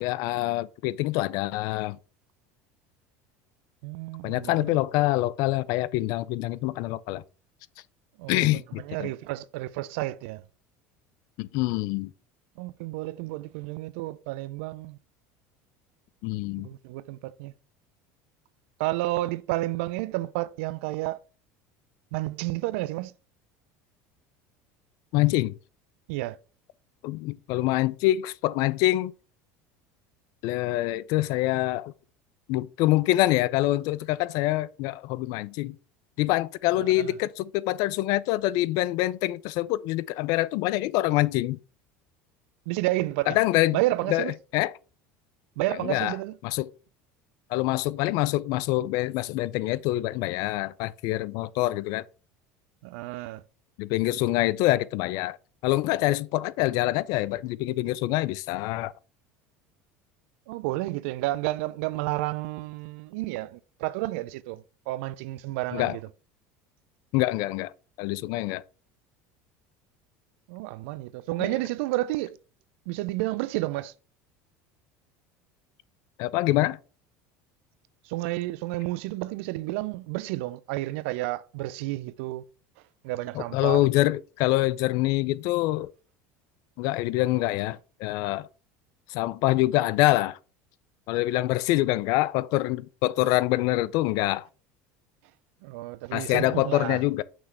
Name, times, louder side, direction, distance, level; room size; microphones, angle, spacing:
voice 1, 0.0-2.0 4.2-7.2 8.3-9.1 11.4-12.1 16.2-16.7 25.1-25.5 27.0-29.1 30.4-31.9 32.5-35.8 36.2-41.6 43.3-43.8 44.1-44.3 44.5-44.7 45.7-46.1 46.4-46.7 47.5-52.0 53.8-55.4 55.6-58.9 65.7-66.0 67.1-67.7 68.0-68.6 71.4-71.6 76.2-76.8 83.3-85.9 86.8-88.5 89.1-90.4 91.1-94.5 96.1-97.2, left 17 dB, 65° left, 0.4 m, -25 dB
voice 2, 3.8-4.8 8.2-10.4 12.6-15.0 16.6-17.5 18.8-21.2 22.1-23.1 26.1-26.4 36.8-37.1 42.7-43.4 43.7-44.3 45.6-46.4 52.8-53.4 60.5-66.0 70.5-72.4 72.9-73.9 78.0-82.4 83.0-83.8 95.6-97.0, right 18 dB, 80° right, 0.4 m, -31 dB
6.1 x 3.2 x 5.8 m
supercardioid pair, 105°, 7 cm